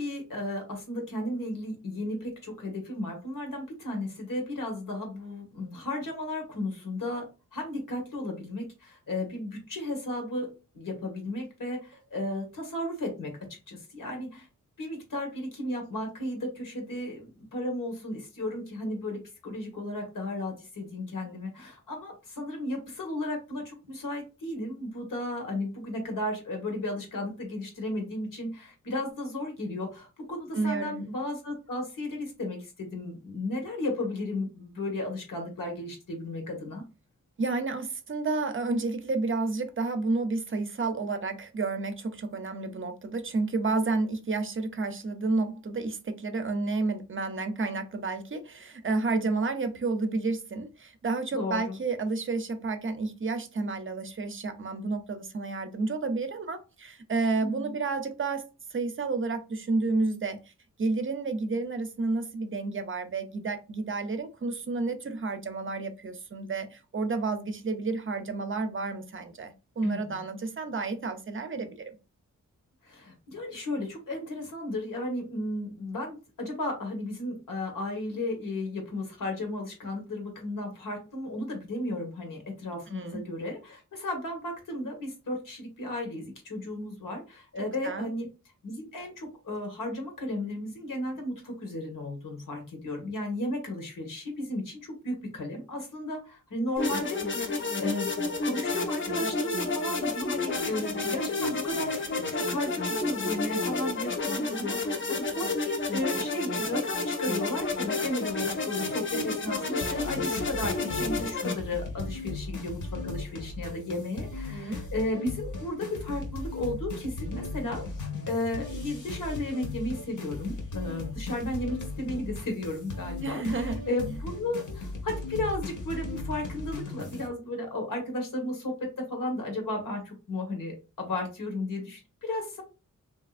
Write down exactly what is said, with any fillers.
Eee, aslında kendimle ilgili yeni pek çok hedefim var. Bunlardan bir tanesi de biraz daha bu, ımm, harcamalar konusunda hem dikkatli olabilmek, eee, bir bütçe hesabı yapabilmek ve, eee, tasarruf etmek açıkçası. Yani bir miktar birikim yapmak, kıyıda köşede param olsun istiyorum ki, hani, böyle psikolojik olarak daha rahat hissedeyim kendimi. Ama sanırım yapısal olarak buna çok müsait değilim. Bu da, hani, bugüne kadar, eee, böyle bir alışkanlık da geliştiremediğim için biraz da zor geliyor. Bu konuda senden Anlıyorum. bazı tavsiyeler istemek istedim. Neler yapabilirim böyle alışkanlıklar geliştirebilmek adına? Yani, aslında, eee, öncelikle birazcık daha bunu bir sayısal olarak görmek çok çok önemli bu noktada. Çünkü bazen ihtiyaçları karşıladığın noktada istekleri önleyememenden kaynaklı belki, eee, harcamalar yapıyor olabilirsin. Daha çok Doğru. belki alışveriş yaparken ihtiyaç temelli alışveriş yapman bu noktada sana yardımcı olabilir ama, eee, bunu birazcık daha s sayısal olarak düşündüğümüzde gelirin ve giderin arasında nasıl bir denge var ve gider giderlerin konusunda ne tür harcamalar yapıyorsun ve orada vazgeçilebilir harcamalar var mı sence? Bunları da anlatırsan daha iyi tavsiyeler verebilirim. Yani, şöyle, çok enteresandır. Yani, ımm, ben acaba, hani, bizim, eee, aile, eee, yapımız harcama alışkanlıkları bakımından farklı mı onu da bilemiyorum, hani, etrafımıza Hımm. göre. Mesela ben baktığımda biz dört kişilik bir aileyiz, iki çocuğumuz var, eee, Çok ve, güzel. hani, bizim en çok, eee, harcama kalemlerimizin genelde mutfak üzerine olduğunu fark ediyorum. Yani, yemek alışverişi bizim için çok büyük bir kalem. Aslında, hani, normalde, eee, konuştuğum arkadaşlarımla falan da bunu, hani, eee, gerçekten bu kadar çok harcıyor muyuz yemeğe falan diye soruyorum. Hani, bana bir, eee, şey, rakam çıkarıyorlar. Hani, genel olarak böyle sohbet esnasında, işte, ayda şu kadar bütçenin şu kadarı alışverişe gidiyor, mutfak alışverişine ya da yemeğe. Hı. Eee, bizim burada bir farklılık olduğu kesin. Mesela, eee, y dışarıda yemek yemeyi seviyorum. Eee, dışarıdan yemek istemeyi de seviyorum galiba. Eee, bunu hadi birazcık böyle bir farkındalıkla, biraz böyle o arkadaşlarımla sohbette falan da acaba ben çok mu, hani, abartıyorum diye düşünüp biraz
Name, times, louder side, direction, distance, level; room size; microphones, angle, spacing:
voice 1, 0.0-10.5 10.7-13.3 13.7-14.5 14.8-36.8 51.3-51.8 57.4-57.7 69.8-70.2 72.8-88.3 88.6-102.0 102.3-117.8 118.2-132.6, left 1 dB, 85° left, 1.3 m, -34 dB
voice 2, 30.5-31.1 37.4-58.5 58.7-60.4 60.8-72.0 82.9-83.2 87.8-88.1 114.5-114.8 123.2-123.8, right 3 dB, 40° right, 0.5 m, -30 dB
sound 1, 96.8-111.5, left 3 dB, 40° left, 0.6 m, -30 dB
sound 2, 109.8-127.3, left 3 dB, 65° left, 1.0 m, -37 dB
3.4 x 2.7 x 2.3 m
wide cardioid pair, 135°, 32 cm